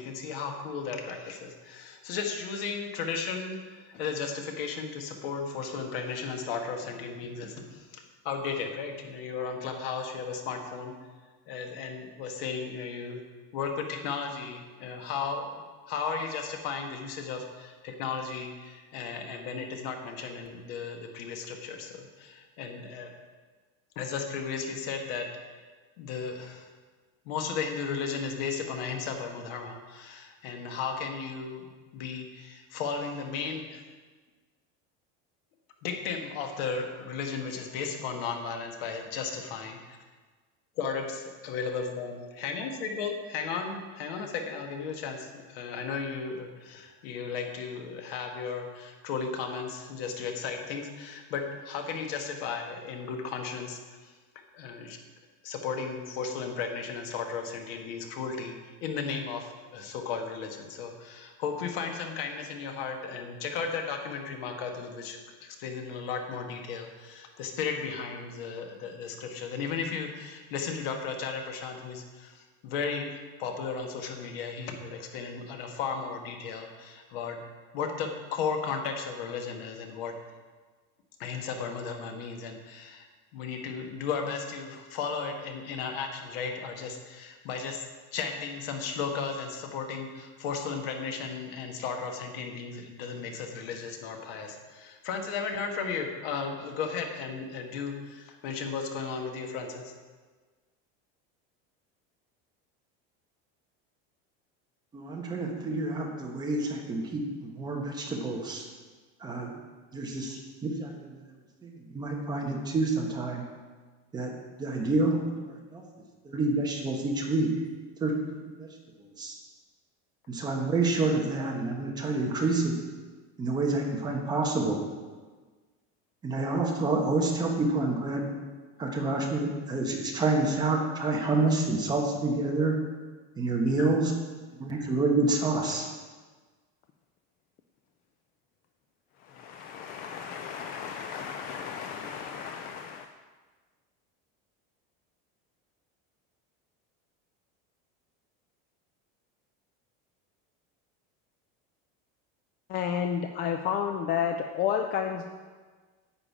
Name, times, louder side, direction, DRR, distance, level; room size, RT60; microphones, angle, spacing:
voice 1, 0.0-10.9 11.5-13.2 13.5-23.1 23.9-25.6 26.0-26.7 27.2-33.8 35.8-40.0 40.8-54.1 54.5-55.0 55.4-73.1 73.4-77.4 77.7-80.1 81.2-83.1 83.3-87.8 88.1-99.9, left 5 dB, 75° left, 3 dB, 1.8 m, -35 dB
voice 2, 104.9-108.7 109.2-109.6 109.9-111.3 111.6-113.4 114.1-114.3 114.6-115.8 116.2-117.5 118.0-118.2 118.6-118.7 119.2-119.4 120.3-122.8 123.4-124.8 126.2-128.3 128.8-132.8 133.4-134.1 134.5-135.9, right 2 dB, 15° right, 0 dB, 1.1 m, -28 dB
voice 3, 139.2-143.1 152.7-155.2, left 8 dB, 30° left, 5 dB, 0.4 m, -32 dB
10.0 x 5.5 x 8.4 m, 1.4 s
cardioid pair, 180°, 29 cm